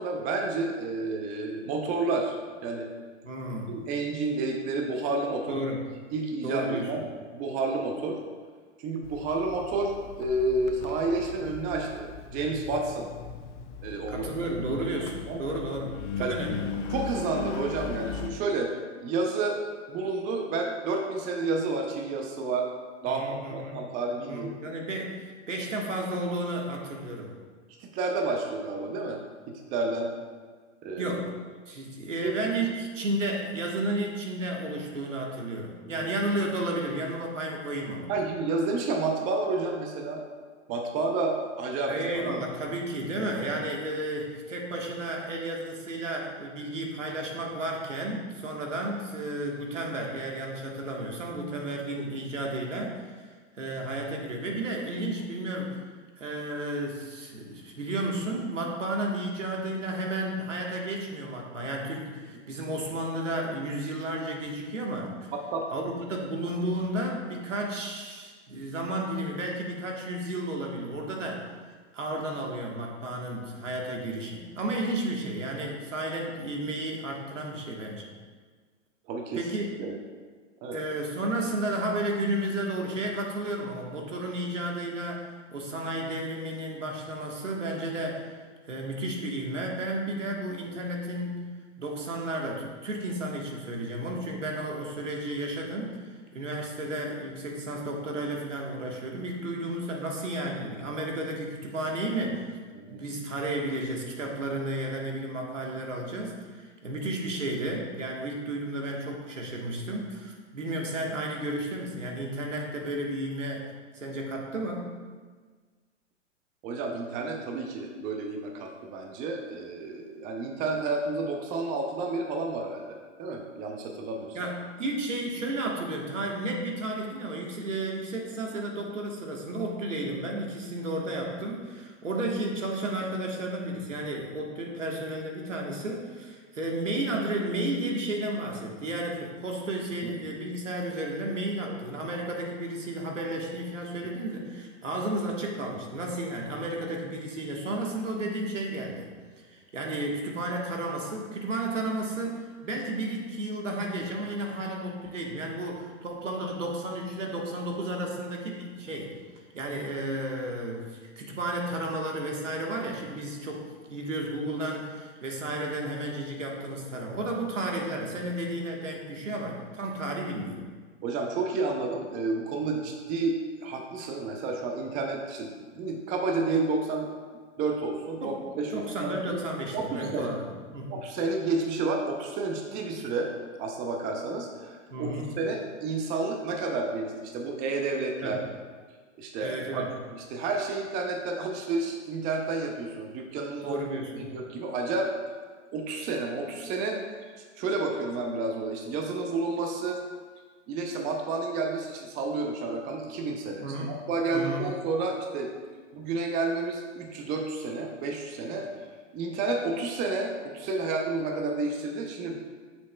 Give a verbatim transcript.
Tabii bence, eee, motorlar, yani, Hımm. engine dedikleri buharlı motor, Doğru. ilk Doğru icat diyorsun. edilen buharlı motor. Çünkü buharlı motor, eee, sanayileşmenin önünü açtı. James Watson, eee, o Katılıyorum, doğru diyorsun. Doğru, doğru. Çok Yani, önemli. çok hızlandırdı hocam yani. Çünkü şöyle, yazı bulundu. Ben dört bin senedir yazı var, Çivi yazısı var. Daha Hı hı. tam tarihini bilmiyorum. Hı. Yani be beşten fazla olduğunu hatırlıyorum. Hititler'de başlıyor galiba değil mi? Hititler'den. Eee Yok. Çi eee, ben ilk Çin'de, yazının ilk Çin'de oluştuğunu hatırlıyorum. Yani yanılıyor da olabilirim. Yanılma payımı koyayım ona. Hayır, şimdi yazı demişken matbaa var hocam mesela. Matbaa da acayip. Eyvallah, tabii ki değil mi? Yani eee, tek başına el yazısıyla bilgiyi paylaşmak varken sonradan eee, Gutenberg, eğer yanlış hatırlamıyorsam Gutenberg'in icadıyla eee, hayata giriyor. Ve bir de ilginç, bilmiyorum, eee, biliyor musun? Matbaanın icadıyla hemen hayata geçmiyor matbaa. Yani Türk, bizim Osmanlı'da yüzyıllarca gecikiyor ama Avrupa'da bulunduğunda birkaç zaman dilimi, belki birkaç yüzyıl da olabilir. Orada da ağırdan alıyor matbaanın hayata girişi. Ama ilginç bir şey. Yani sahiden ilmeği arttıran bir şey bence. Tabii kesinlikle. Peki, evet. e, sonrasında daha böyle günümüze doğru şeye katılıyorum ama motorun icadıyla o sanayi devriminin başlaması bence de e, müthiş bir ivme. Ben bir de bu internetin doksanlarda, Türk insanı için söyleyeceğim onu çünkü ben o, o süreci yaşadım. Üniversitede yüksek lisans doktorayla falan uğraşıyordum. İlk duyduğumuzda nasıl yani? Amerika'daki kütüphaneyi mi biz tarayabileceğiz? Kitaplarını ya da ne bileyim makaleler alacağız. E, müthiş bir şeydi. Yani ilk duyduğumda ben çok şaşırmıştım. Bilmiyorum, sen aynı görüşte misin? Yani internette böyle bir ivme sence kattı mı? Hocam internet tabii ki böyle bir ivme kattı bence. Ee, yani internet hayatımızda doksan altıdan beri falan var herhalde. Değil mi? Yanlış hatırlamıyorsam. Yani ilk şey şöyle hatırlıyorum. Tarih, net bir tarih değil ama yüksek, yüksek lisans ya da doktora sırasında ODTÜ'deydim ben. İkisini de orada yaptım. Oradaki çalışan arkadaşlardan birisi, yani ODTÜ personelinde bir tanesi e, mail adresi, mail diye bir şeyden bahsetti. Yani posta şey, bilgisayar üzerinden mail attığını, Amerika'daki birisiyle haberleştiğini falan söylediğinde ağzımız açık kalmıştı. Nasıl yani? Amerika'daki birisiyle. Sonrasında o dediğim şey geldi. Yani kütüphane taraması. Kütüphane taraması belki bir iki yıl daha geç ama yine hala mutlu değilim. Yani bu toplamda doksan üç ile doksan dokuz arasındaki bir şey. Yani e, kütüphane taramaları vesaire var ya, şimdi biz çok giriyoruz Google'dan vesaireden hemencecik yaptığımız tarama. O da bu tarihler, senin dediğine denk düşüyor ama tam tarih bilmiyorum. Hocam çok iyi anladım. Ee, bu konuda ciddi haklısın. Mesela şu an internet için kabaca diyelim doksan dört olsun, doksan beş olsun. doksan dört doksan beş. otuz senenin geçmişi var. otuz sene ciddi bir süre aslına bakarsanız. Hmm. otuz sene insanlık ne kadar gelişti? İşte bu e-devletler, evet. işte, evet, evet. işte her şeyi internetten, alışveriş internetten yapıyorsun. Dükkanın doğru bir gibi acayip. otuz sene, otuz sene şöyle bakıyorum ben biraz orada. İşte yazının bulunması ile işte matbaanın gelmesi için sallıyorum şu an rakamı iki bin sene. Hmm. Matbaa geldikten sonra işte bugüne gelmemiz üç yüz dört yüz sene, beş yüz sene. İnternet otuz sene, otuz sene hayatımızı ne kadar değiştirdi. Şimdi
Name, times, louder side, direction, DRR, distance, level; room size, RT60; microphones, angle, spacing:
voice 1, 0.0-2.3 2.6-2.9 3.7-5.6 6.1-7.0 7.3-8.2 8.8-13.1 13.8-14.5 15.3-15.4 16.2-16.3 16.9-18.7 19.0-19.6 19.9-22.7 23.0-24.6 27.9-29.2 29.5-30.1 30.8-31.1 32.2-32.3 35.9-36.0 38.1-40.2 40.7-42.4 65.3-65.8 79.1-79.4 79.8-80.0 80.6-80.8 102.7-103.0 116.6-124.4 140.0-140.1 171.0-177.1 177.6-179.4 179.7-180.3 180.9-183.3 183.6-188.4 189.2-189.8 190.1-193.8 194.1-195.1 195.7-197.0 197.4-200.0 200.7-205.5 205.9-208.7 209.1-212.4, right 3 dB, 20° right, 3 dB, 0.6 m, -30 dB
voice 2, 3.2-3.7 5.5-5.8 6.4-6.9 14.1-16.7 23.0-23.8 24.3-27.3 31.0-31.3 31.7-38.1 41.9-55.8 56.2-65.3 65.7-71.5 71.9-78.1 79.3-79.7 80.7-85.2 85.5-88.2 88.7-91.4 91.8-102.6 102.9-113.7 113.9-114.9 124.3-149.1 149.4-159.1 159.5-170.6 178.2-178.4 178.7-180.9 184.9-185.3 188.2-188.4 189.4-189.9 193.6-194.3 203.6-203.9 204.3-204.7, right 1 dB, 80° right, 0 dB, 1.4 m, -32 dB
Engine, 9.0-18.3, left 5 dB, 40° left, 0.6 m, -38 dB
8.2 x 6.8 x 2.3 m, 1.5 s
figure-of-eight pair, 110°, 37 cm